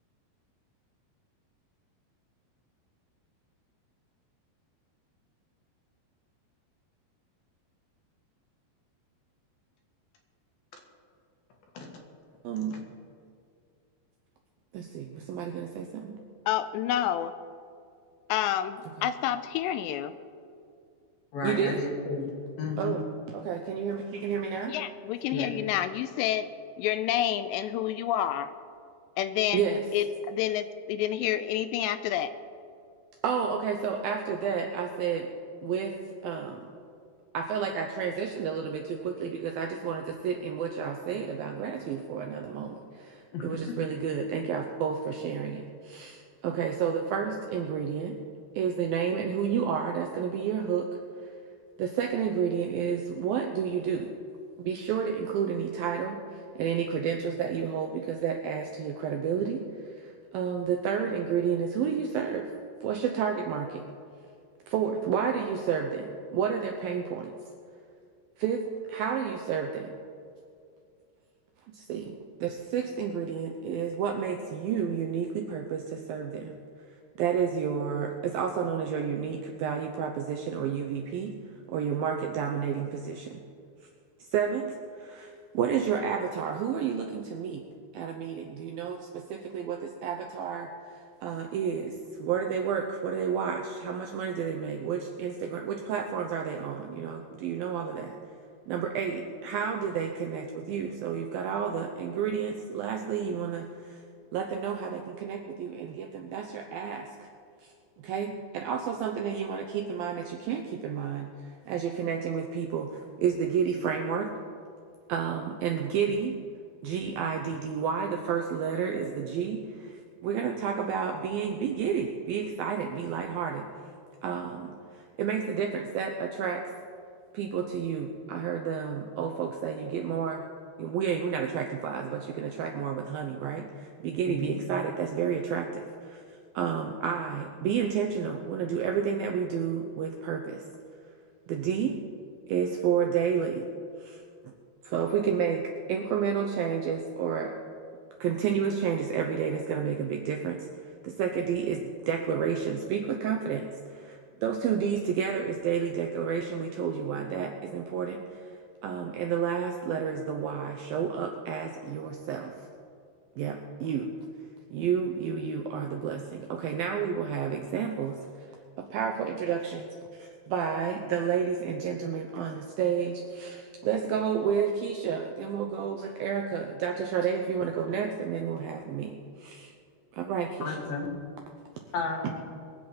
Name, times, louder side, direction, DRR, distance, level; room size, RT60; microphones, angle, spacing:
voice 1, 12.4-12.8 14.7-16.2 19.0-19.1 21.4-21.8 22.8-23.0 23.3-24.8 29.5-29.8 33.2-35.3 35.6-35.9 36.2-36.7 37.3-48.2 48.5-50.9 51.2-51.3 51.8-54.1 54.6-59.6 60.0-62.5 62.8-63.8 64.7-67.3 68.4-69.9 71.7-72.1 72.4-76.5 77.2-81.3 81.7-83.4 84.3-87.6 87.9-98.2 98.7-104.0 104.3-107.3 108.0-114.3 115.1-116.4 116.8-123.7 124.2-126.6 127.3-130.4 130.8-136.2 136.5-140.6 141.5-142.0 142.5-143.7 144.0-144.2 144.8-145.6 145.9-147.5 148.2-150.7 151.0-158.5 158.8-162.6 163.4-164.1 164.7-168.5 168.8-179.7 180.1-180.8 182.2-182.3, right 7 dB, 80° right, 3 dB, 2.1 m, -31 dB
voice 2, 16.5-17.3 18.3-20.1 24.7-26.5 26.8-28.5 29.2-29.6 29.9-32.3, left 11 dB, 85° left, 11 dB, 2.7 m, -29 dB
voice 3, 21.3-22.3 22.6-23.0 25.3-25.5 43.3-43.6 134.2-134.6 180.6-181.1 181.9-182.3, left 4 dB, 65° left, 2 dB, 3.2 m, -33 dB
23.0 x 7.8 x 5.6 m, 2.3 s
omnidirectional pair, 5.1 m